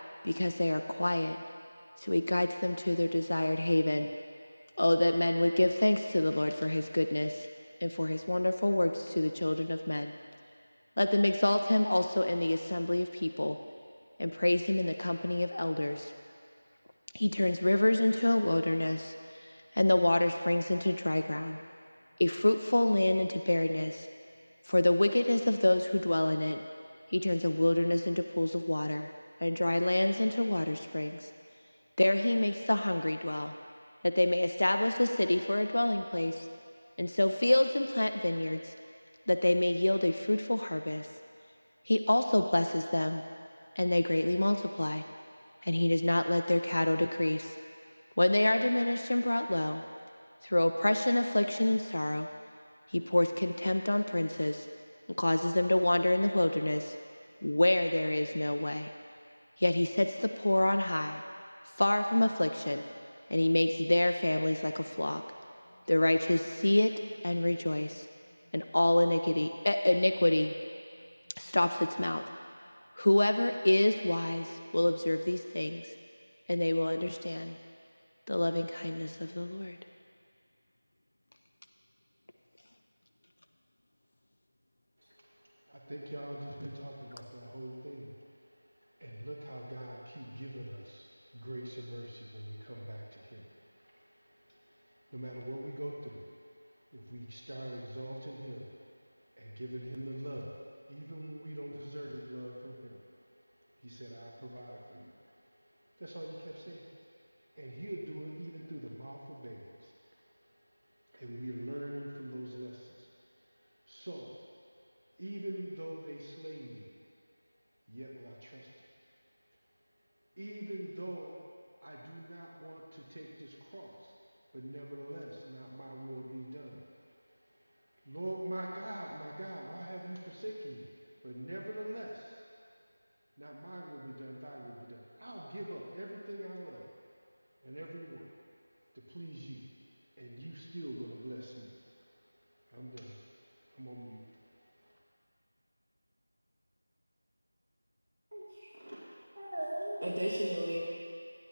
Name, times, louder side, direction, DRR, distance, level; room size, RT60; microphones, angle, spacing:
voice 1, 0.2-1.4 2.0-4.1 4.8-7.5 7.8-10.1 11.0-13.6 14.2-16.1 17.1-19.1 19.7-21.6 22.2-24.1 24.7-26.6 27.1-29.1 29.4-31.3 32.0-33.5 34.0-36.5 37.0-38.7 39.3-41.1 41.9-43.2 43.8-45.0 45.6-47.6 48.2-49.8 50.4-52.3 52.9-54.7 55.2-57.0 57.4-58.9 59.6-61.2 61.8-62.8 63.3-65.2 65.9-66.9 67.2-68.1 68.5-70.5 71.4-72.2 73.0-75.9 76.5-77.6 78.3-79.8, left 1 dB, 45° left, 6 dB, 0.4 m, -27 dB
voice 2, 85.0-107.0 107.3-114.6 115.2-116.9 117.9-118.9 120.4-121.4 121.8-124.2 124.5-130.9 131.2-132.4 133.4-136.9 137.6-138.3 138.9-139.7 140.2-142.0 142.6-145.0, right 1 dB, 50° right, -2 dB, 1.3 m, -44 dB
voice 3, 149.4-150.8, right 1 dB, 75° right, -10 dB, 2.4 m, -35 dB
15.0 x 9.7 x 2.8 m, 2.4 s
figure-of-eight pair, 180°, 0 cm